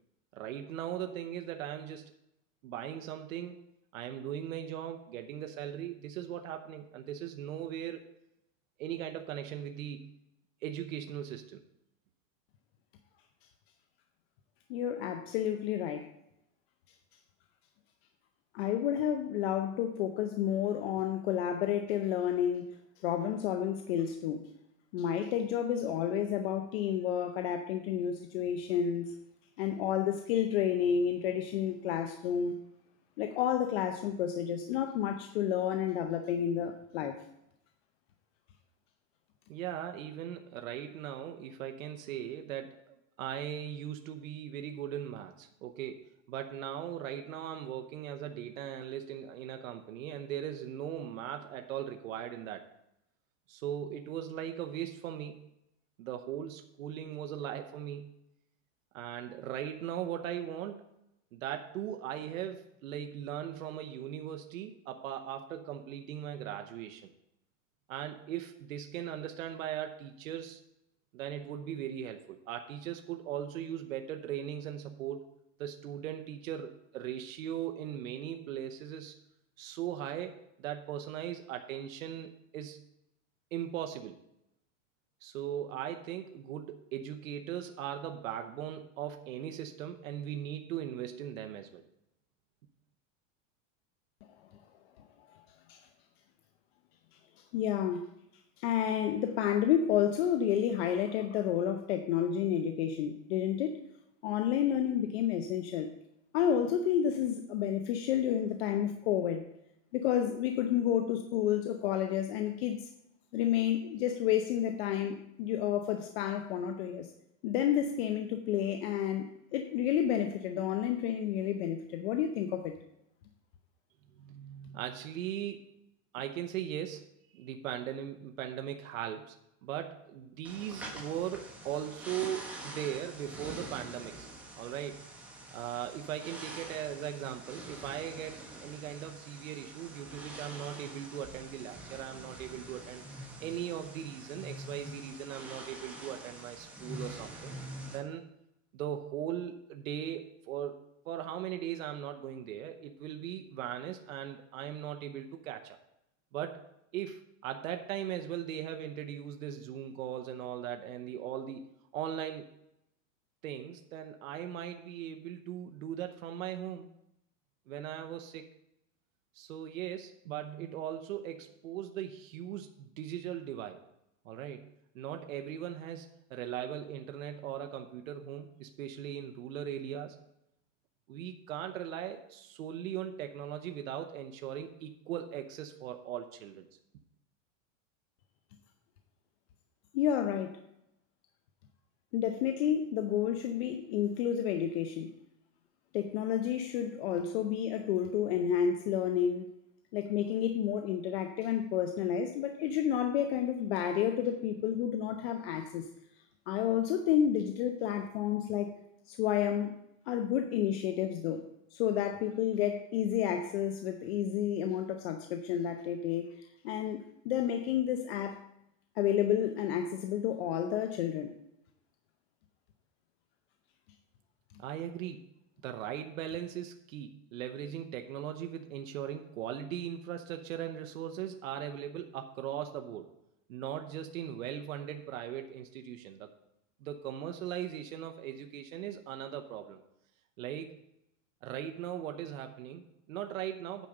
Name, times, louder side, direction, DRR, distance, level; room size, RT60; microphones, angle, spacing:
voice 1, 0.3-2.1 2.6-3.6 3.9-8.0 8.8-10.1 10.6-11.6 39.5-52.7 53.5-55.4 56.0-58.1 58.9-60.8 61.3-67.1 67.9-70.6 71.1-75.2 75.6-79.1 79.6-82.8 83.5-84.2 85.2-91.8 124.2-125.7 126.1-127.1 127.3-129.3 129.6-134.3 134.6-135.1 135.5-143.0 143.4-147.6 147.9-148.2 148.7-155.8 156.3-156.6 156.9-161.6 161.9-162.5 163.4-166.9 167.7-168.5 169.3-173.8 174.2-174.7 174.9-180.2 181.1-186.7 224.6-225.2 225.6-233.1 233.5-236.3 236.8-239.8 240.4-240.8 241.4-243.9, right 10 dB, 80° right, 5 dB, 0.9 m, -39 dB
voice 2, 14.7-16.1 18.5-22.7 23.0-24.5 24.9-29.1 29.6-32.6 33.2-37.2 95.3-95.4 95.7-95.8 97.4-98.1 98.6-103.8 104.2-105.9 106.3-109.4 109.9-112.9 113.3-117.1 117.4-122.7 189.9-190.6 192.1-195.1 195.9-199.5 199.9-205.9 206.5-208.8 209.1-209.8 210.1-218.5 219.0-221.3, left 9 dB, 50° left, 7 dB, 0.7 m, -30 dB
Normal soft breathing, 130.4-148.0, right 1 dB, 5° right, 1.1 m, -46 dB
9.2 x 5.1 x 6.6 m, 0.82 s
supercardioid pair, 160°, 40 cm